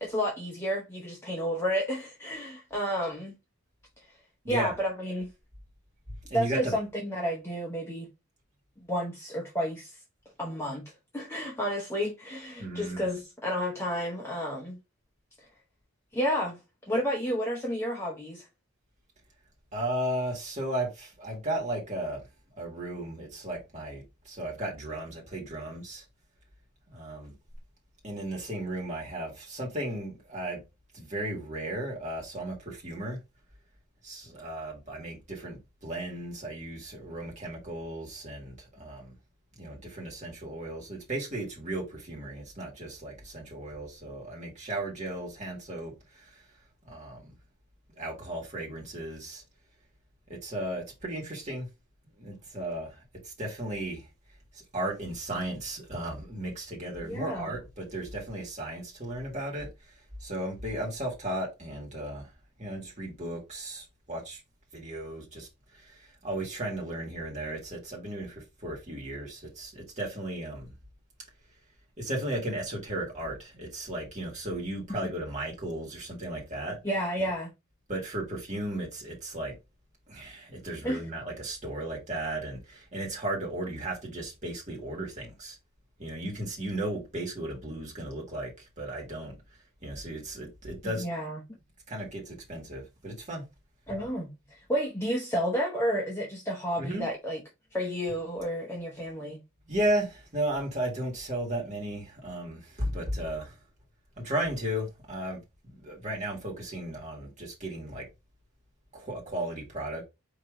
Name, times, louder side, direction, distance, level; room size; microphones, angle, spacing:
voice 1, 0.0-3.4 4.5-5.3 6.3-8.1 8.9-10.0 10.4-14.8 16.1-16.6 16.9-18.5 57.0-57.6 76.8-77.5 80.8-81.0 90.8-91.4 93.9-94.3 94.7-97.4 97.7-99.4, equal, 10° left, 0.7 m, -31 dB
voice 2, 6.3-6.7 12.6-13.0 19.7-22.2 22.6-26.0 26.9-27.3 28.0-30.6 30.9-33.2 34.0-39.1 39.5-46.4 46.8-47.3 48.0-49.4 50.3-51.7 52.2-54.0 54.5-59.7 60.2-62.3 62.6-64.4 64.7-65.5 65.7-70.7 72.0-76.8 77.9-79.5 80.1-85.6 86.0-89.4 89.8-91.1 91.9-93.4 96.8-97.1 99.7-103.5 104.2-108.1 108.9-110.0, right 1 dB, 30° right, 1.7 m, -35 dB
4.7 x 2.9 x 3.6 m
head